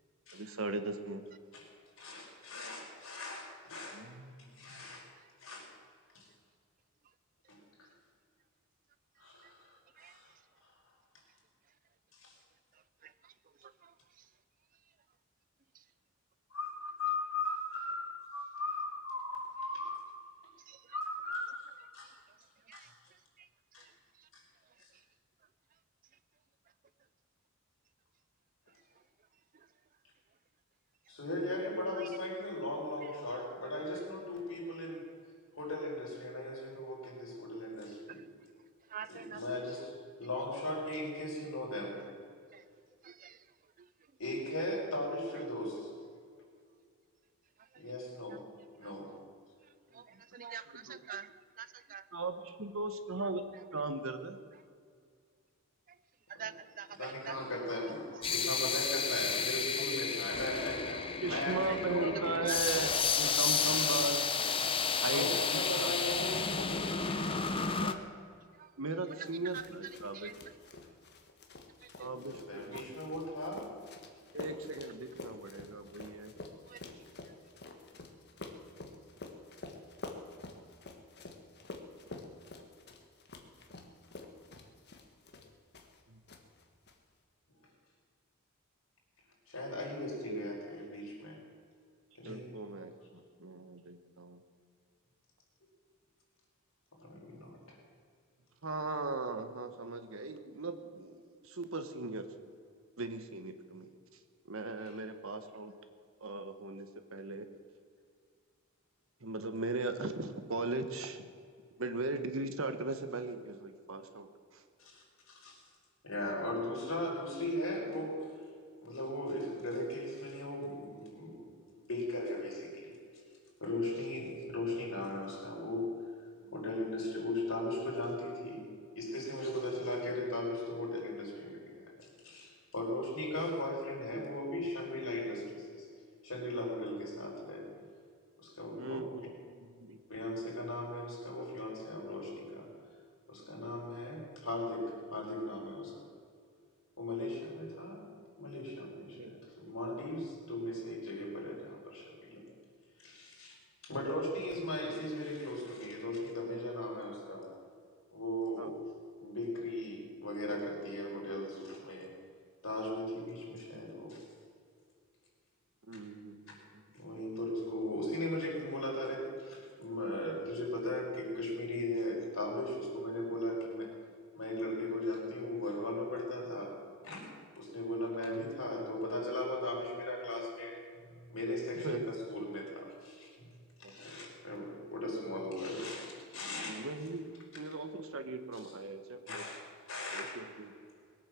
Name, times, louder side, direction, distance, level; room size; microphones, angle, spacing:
voice 1, 0.3-1.2 3.9-4.4 49.9-50.0 50.5-51.0 52.1-53.4 53.7-54.4 61.2-64.3 65.0-65.9 68.8-70.3 72.0-72.8 74.3-76.3 86.1-86.2 90.1-90.5 92.2-94.4 98.6-102.3 103.0-103.9 104.4-105.7 106.2-107.5 109.2-111.3 111.8-114.6 138.8-140.3 143.6-143.8 149.2-149.4 158.6-158.7 163.7-163.9 165.9-166.8 167.1-167.2 178.2-178.4 181.8-182.1 183.8-183.9 186.6-189.4 190.1-190.7, right 3 dB, 70° right, 1.3 m, -38 dB
voice 2, 2.0-4.0 4.4-5.0 5.4-5.7 6.1-6.3 7.5-7.9 9.2-10.3 10.6-10.7 12.1-12.4 16.5-20.1 20.9-21.6 21.9-22.1 22.7-22.9 23.7-23.9 24.3-24.4 24.8-24.9 31.1-35.0 35.5-38.3 39.1-42.0 44.2-45.9 47.8-48.5 48.7-49.2 56.3-56.5 57.0-62.2 65.0-68.1 72.1-73.8 89.5-91.4 92.1-92.5 96.9-97.8 104.8-104.9 114.8-115.6 116.0-118.3 118.8-123.2 123.6-126.0 126.5-135.9 136.2-137.7 138.4-139.3 140.1-142.8 143.3-146.0 147.0-148.1 148.4-152.4 153.0-153.5 153.8-157.5 158.1-158.9 159.2-162.1 162.6-164.2 166.5-166.6 166.9-173.9 174.3-180.8 181.3-183.4 183.8-186.8 187.5-187.6 189.3-189.6 189.9-190.3, left 1 dB, 75° left, 5.0 m, -38 dB
voice 3, 38.9-39.4 42.5-42.6 43.0-43.4 49.9-50.1 50.3-51.3 51.6-52.0 56.4-57.3 62.4-62.6 68.6-68.7 69.5-69.6 70.1-70.3 72.7-72.8 76.7-76.8, right 8 dB, 40° right, 0.5 m, -44 dB
sound 1, 57.4-67.9, left 6 dB, 25° left, 0.7 m, -32 dB
sound 2, 69.2-86.0 86.3-86.9, left 2 dB, 55° left, 1.6 m, -49 dB
20.5 x 9.0 x 7.6 m
head